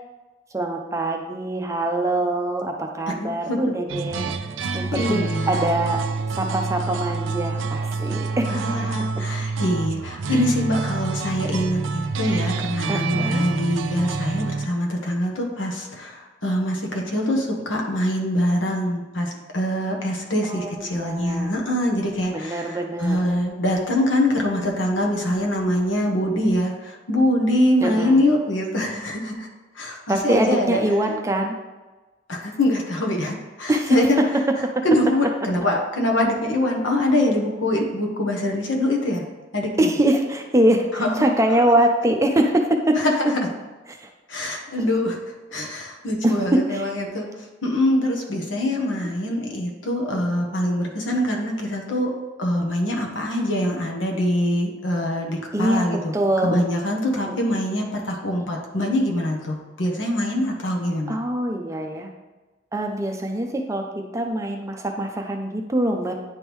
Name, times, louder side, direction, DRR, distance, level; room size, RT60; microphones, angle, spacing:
voice 1, 0.5-4.3 4.7-6.0 6.3-8.6 10.3-10.4 12.9-13.4 20.5-21.5 22.3-23.2 27.8-28.3 30.1-31.6 33.7-34.1 34.5-34.7 39.8-43.0 44.0-44.1 44.8-44.9 45.6-45.7 46.2-46.3 46.7-46.9 50.1-50.3 55.5-55.8 56.1-56.6 57.3-57.6 61.1-62.1 62.7-63.9 64.1-66.1, right 1 dB, 15° right, 3 dB, 0.5 m, -23 dB
sound 1, 3.9-14.7, right 4 dB, 75° right, 0.4 m, -27 dB
voice 2, 4.9-5.7 8.5-29.5 29.7-30.8 32.3-34.2 34.8-39.2 39.5-39.9 40.9-41.1 43.0-43.5 44.3-45.2 45.5-47.3 47.6-56.1 56.4-61.2, left 1 dB, 75° left, 0 dB, 1.2 m, -24 dB
9.6 x 3.6 x 3.1 m, 1.2 s
head